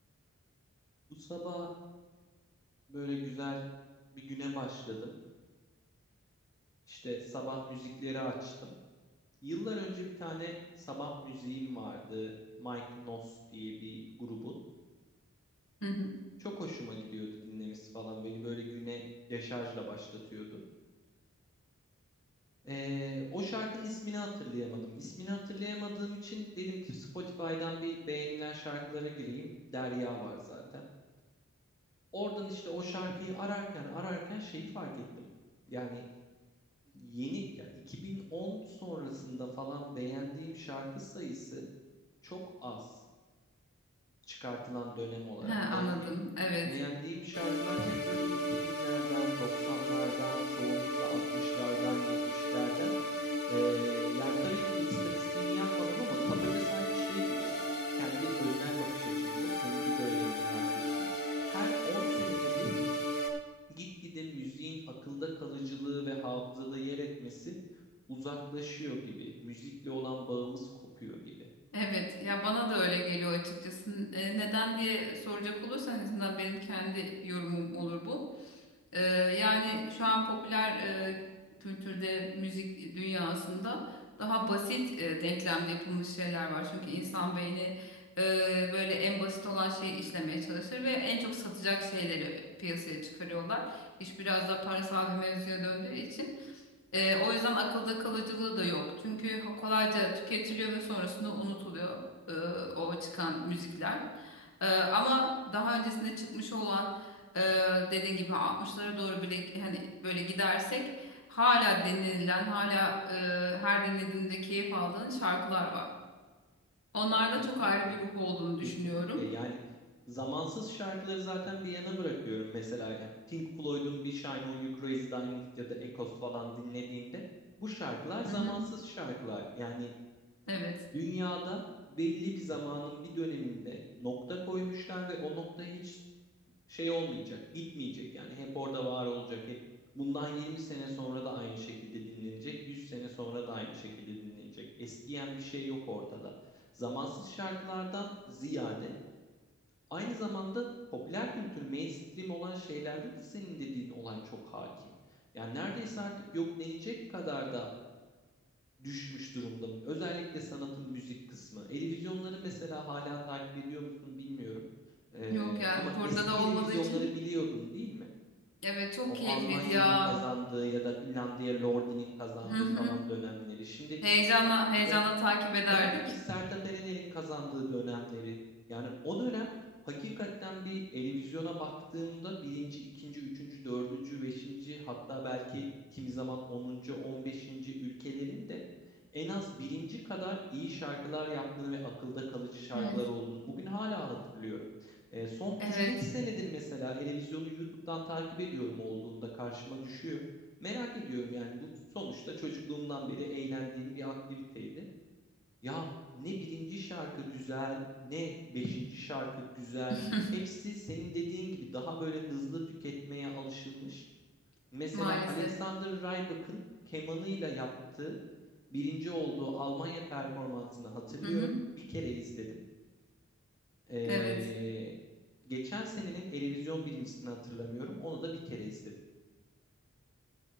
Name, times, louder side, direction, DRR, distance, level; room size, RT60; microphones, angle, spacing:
voice 1, 1.1-1.7 2.9-3.7 4.1-5.2 6.9-8.7 9.4-12.3 12.6-14.6 16.4-19.0 19.3-20.6 22.6-30.8 32.1-35.3 35.7-36.0 36.9-41.7 42.2-43.0 44.3-46.1 46.6-52.9 53.4-57.5 57.9-60.6 61.5-62.7 63.7-67.6 68.1-71.5 117.6-117.7 118.6-119.6 120.1-127.2 127.6-129.9 130.9-131.6 131.9-136.0 136.7-139.6 139.9-148.9 149.9-154.7 155.3-157.7 158.8-164.6 165.1-168.1 169.1-174.0 174.9-175.0 175.7-178.4 178.7-179.5 179.8-185.6 185.9-188.6 189.1-200.2 200.6-204.8 205.6-210.0 210.3-214.0 214.7-218.2 218.7-222.6 223.9-224.9 225.4-228.9, equal, 15° left, 0 dB, 1.3 m, -39 dB
voice 2, 45.4-46.7 71.7-78.2 78.9-81.2 81.6-83.8 84.2-92.3 92.6-96.5 96.9-102.0 102.3-115.8 116.9-119.2 128.3-128.5 130.5-130.7 165.3-167.0 168.6-170.2 172.4-172.9 174.0-176.0 192.7-193.0 195.6-195.9 209.9-210.2 214.9-215.5 221.2-221.5 224.1-224.3, left 1 dB, 70° left, 1 dB, 2.0 m, -32 dB
sound 1, 47.3-63.3, equal, 45° left, 1.5 m, -34 dB
16.0 x 6.7 x 4.7 m, 1.3 s
head